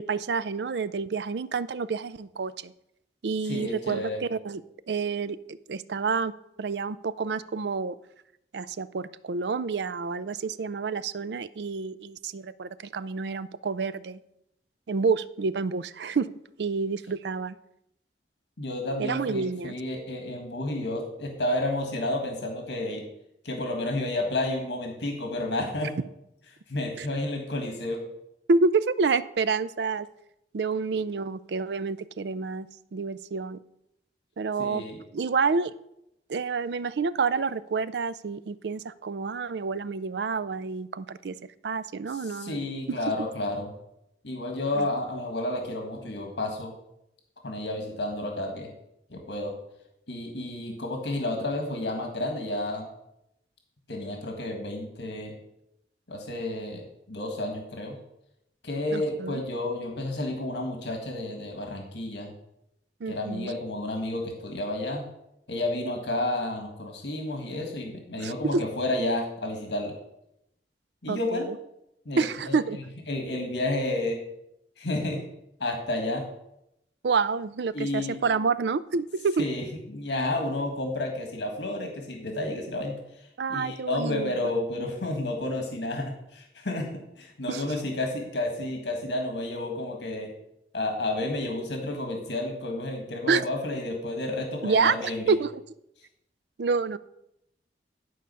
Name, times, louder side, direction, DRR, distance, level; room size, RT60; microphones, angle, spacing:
voice 1, 0.0-2.7 3.2-4.6 4.9-6.3 6.6-8.0 8.5-14.2 14.9-16.3 16.6-17.6 19.0-19.8 27.0-27.1 28.5-30.1 30.5-33.6 34.4-34.8 35.1-35.7 36.3-41.4 41.6-42.6 42.9-43.0 44.7-44.9 58.9-59.4 63.0-63.6 68.2-68.6 71.1-71.6 72.2-72.8 77.0-79.4 83.4-84.3 87.5-87.6 93.3-93.4 94.6-95.0 95.3-95.5 96.6-97.0, right 4 dB, 70° right, 15 dB, 0.5 m, -28 dB
voice 2, 3.4-4.2 18.6-23.0 23.4-25.9 26.7-28.0 34.6-35.0 42.1-43.7 44.2-46.7 47.4-48.7 49.1-49.5 50.1-52.9 53.9-55.3 56.1-58.0 58.6-62.3 63.1-65.0 65.5-69.9 71.0-71.5 72.1-72.6 73.1-74.2 74.8-75.2 75.6-76.2 77.7-78.1 79.4-86.9 87.2-90.3 90.7-95.3, left 1 dB, 80° left, 3 dB, 1.7 m, -31 dB
11.5 x 4.9 x 6.9 m, 0.82 s
head